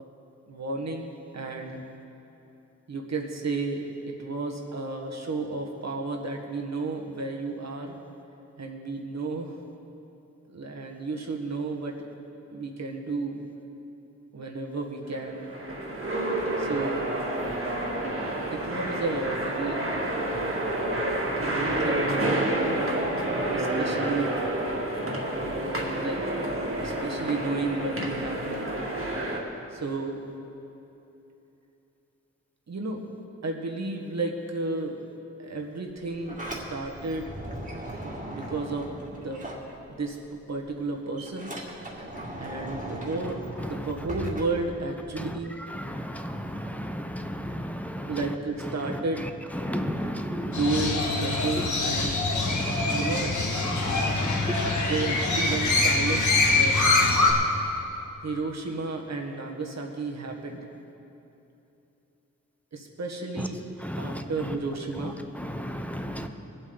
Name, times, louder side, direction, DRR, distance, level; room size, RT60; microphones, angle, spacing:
voice 1, 0.5-1.8 2.9-8.0 8.6-9.6 10.5-12.0 12.5-13.4 14.3-15.5 16.6-17.0 18.5-20.1 21.4-22.5 23.5-24.4 25.3-25.5 25.9-26.2 26.8-28.7 29.7-30.2 32.7-33.0 33.4-35.0 35.4-37.3 38.0-39.4 39.9-40.2 40.5-41.5 42.4-45.5 48.1-49.3 50.4-52.2 52.9-53.4 54.7-57.0 58.2-60.6 62.7-63.6 63.9-65.2 66.2-66.3, right 3 dB, 60° right, 1 dB, 1.7 m, -32 dB
sound 1, 15.1-29.4, right 1 dB, 45° right, 2.1 m, -29 dB
Sliding door, 35.9-40.2 40.5-45.3, right 1 dB, 25° right, 2.2 m, -38 dB
voice 2, 45.7-48.2 48.9-49.0 49.5-50.6 51.6-51.7 52.4-53.2 53.6-54.8 63.4-63.5 63.8-64.2 65.4-66.3, equal, 5° left, 5 dB, 0.8 m, -33 dB
Crow, 50.5-57.3, left 3 dB, 75° left, 1.8 m, -24 dB
22.0 x 8.2 x 4.0 m, 2.9 s
wide cardioid pair, 80°, 30 cm